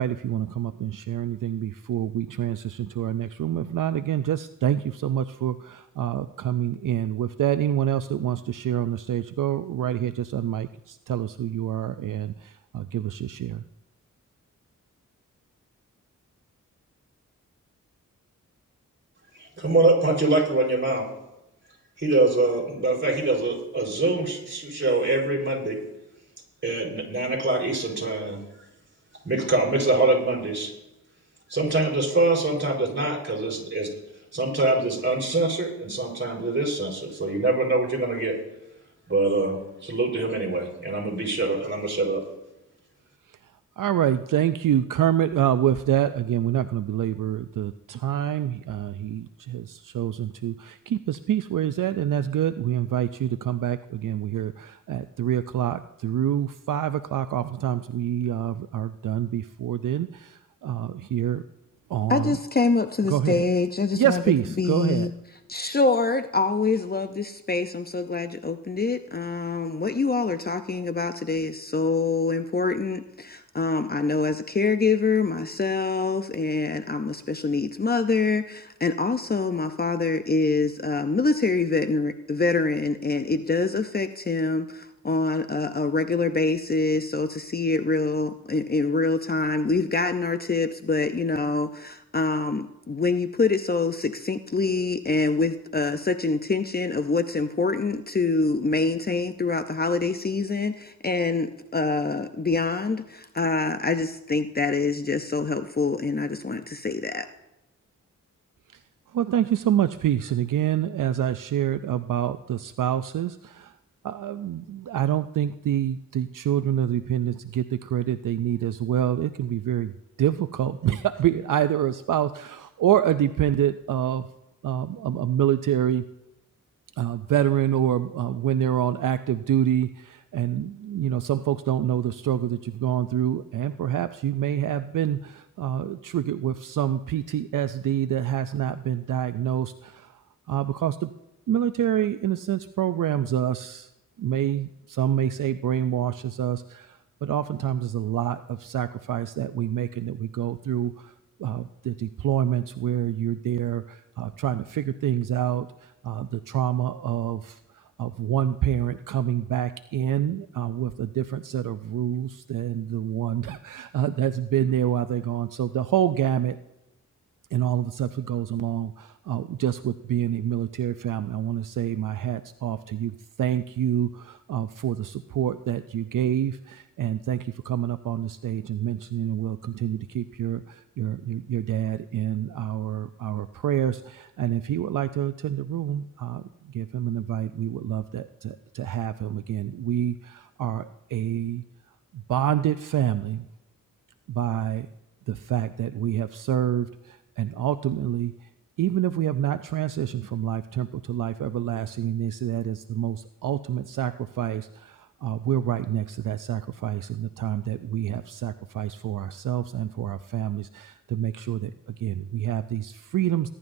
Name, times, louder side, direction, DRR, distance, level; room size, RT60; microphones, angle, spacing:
voice 1, 0.0-13.6 43.8-61.4 61.9-62.4 63.1-63.4 64.0-65.1 109.1-113.7 114.0-119.9 120.2-124.3 124.6-126.0 127.0-140.1 140.5-141.1 141.5-143.9 144.2-151.1 151.4-157.6 158.0-166.6 167.5-191.6 192.3-193.5 194.3-194.9 195.3-198.3 198.8-211.7 212.0-213.5, right 11 dB, 75° right, 11 dB, 0.5 m, -27 dB
voice 2, 19.4-21.1 22.0-25.8 26.6-28.4 29.2-30.7 31.5-33.9 34.3-38.3 39.1-42.2, right 2 dB, 35° right, -1 dB, 4.6 m, -24 dB
voice 3, 62.1-65.1 65.5-107.3, left 3 dB, 30° left, 9 dB, 0.6 m, -25 dB
19.5 x 11.0 x 2.6 m, 0.93 s
cardioid pair, 60°, 32 cm